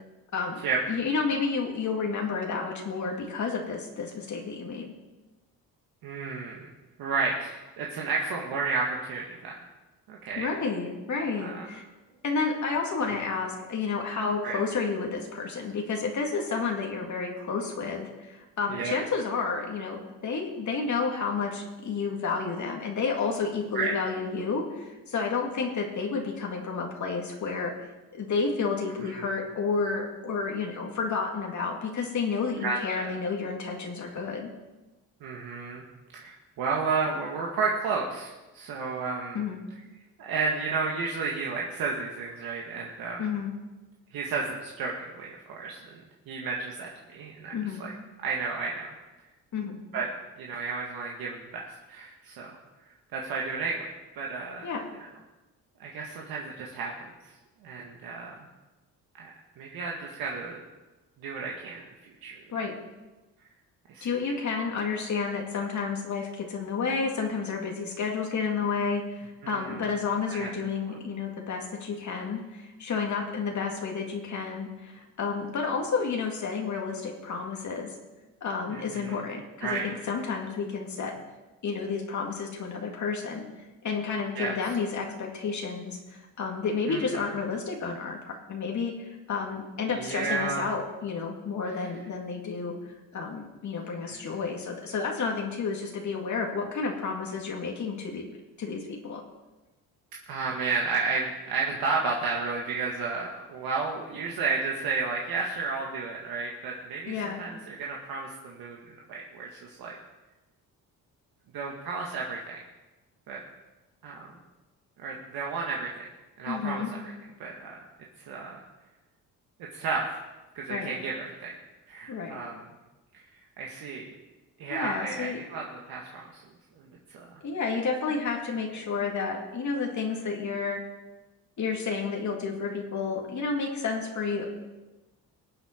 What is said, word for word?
Um, Yep. you, you know, maybe you you'll remember that much more because of this this mistake that you made. Hmm. Right. It's an excellent learning opportunity then. Okay. Right, right. Uh, And then I also want to ask, you know, how right. close are you with this person? Because if this is someone that you're very close with, um, Yeah. chances are, you know, they they know how much you value them, and they also equally Right. value you. So I don't think that they would be coming from a place where they feel deeply Mhm. hurt or or you know forgotten about because they know that you care and Gotcha. they know your intentions are good. Mhm. Well, uh, we're we're quite close. So, um, Hmm. and you know, usually he like says these things, right? And um, Hmm. he says this jokingly, of course, and he mentions that to me, and I'm just like, Hmm. I know, I know. Hmm. But you know, I always want to give him the best, so that's why I do it anyway. But uh, Yeah. you know, I guess sometimes it just happens, and uh, I, maybe I just gotta do what I can in the future. Then Right. I Do what see. you can. Understand that sometimes life gets in the way, sometimes our busy schedules get in the way. Um, but as Hmm. long as you're doing, you know, the best that you can, showing up in the best way that you can, um, but also, you know, setting realistic promises um, is Hmm. important because I Right. think sometimes we can set, you know, these promises to another person and kind of give them Yes. these expectations um, that maybe just aren't Hmm. realistic on our part, and maybe um, end up stressing us Yeah. out, you know, more than than they do um, you know, bring us joy. Hmm. So, th- so that's another thing too, is just to be aware of what kind of promises you're making to the to these people. Oh man, I, I I haven't thought about that really because uh well usually I just say like yeah sure I'll do it right but maybe Yeah. sometimes they're gonna promise the moon in a way where it's just like they'll promise everything but um or they'll want everything and I'll promise Hmm. everything but uh it's uh it's tough because they Right. can't give everything. Right. um I see. Yeah, Yeah. So I, I y- think about the past promises and it's uh yeah, you definitely have to make sure that you know the things that you're you're saying that you'll do for people, you know, make sense for you.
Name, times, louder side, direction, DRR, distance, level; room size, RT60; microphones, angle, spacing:
voice 1, 0.3-4.9 10.4-11.8 12.2-27.7 28.1-34.5 39.3-39.6 43.2-43.5 47.5-47.8 49.5-49.8 54.6-54.8 62.5-62.7 64.0-78.0 78.4-81.1 81.6-83.5 83.8-92.7 93.1-98.2 98.6-99.2 107.1-107.4 116.5-116.9 120.7-120.9 122.1-122.4 124.7-125.4 127.4-130.8 131.6-134.5, left 5 dB, 50° left, 1 dB, 2.1 m, -31 dB
voice 2, 6.0-6.7 7.0-9.6 10.1-10.5 11.4-11.6 13.1-13.2 14.4-14.6 18.7-19.0 23.7-23.9 29.0-29.2 32.6-33.1 35.2-35.8 36.1-39.4 40.2-43.2 44.1-47.9 48.2-48.9 49.9-50.1 50.4-52.6 53.1-53.9 54.2-54.7 55.8-57.3 57.6-58.4 59.2-59.3 59.6-60.6 61.2-62.6 63.9-64.1 69.4-69.8 70.3-70.5 78.7-79.2 79.6-79.9 84.4-84.5 86.9-87.3 89.9-90.7 94.0-94.4 100.3-110.0 111.5-112.6 113.3-113.4 114.0-114.3 115.0-115.9 116.4-117.1 117.4-117.8 118.3-118.6 119.7-120.1 120.5-121.5 121.9-122.6 123.1-123.2 123.6-124.1 124.6-126.4 126.8-126.9 127.1-127.4, right 4 dB, 80° right, -2 dB, 1.8 m, -32 dB
20.5 x 7.9 x 4.4 m, 1.1 s
cardioid pair, 90°, 36 cm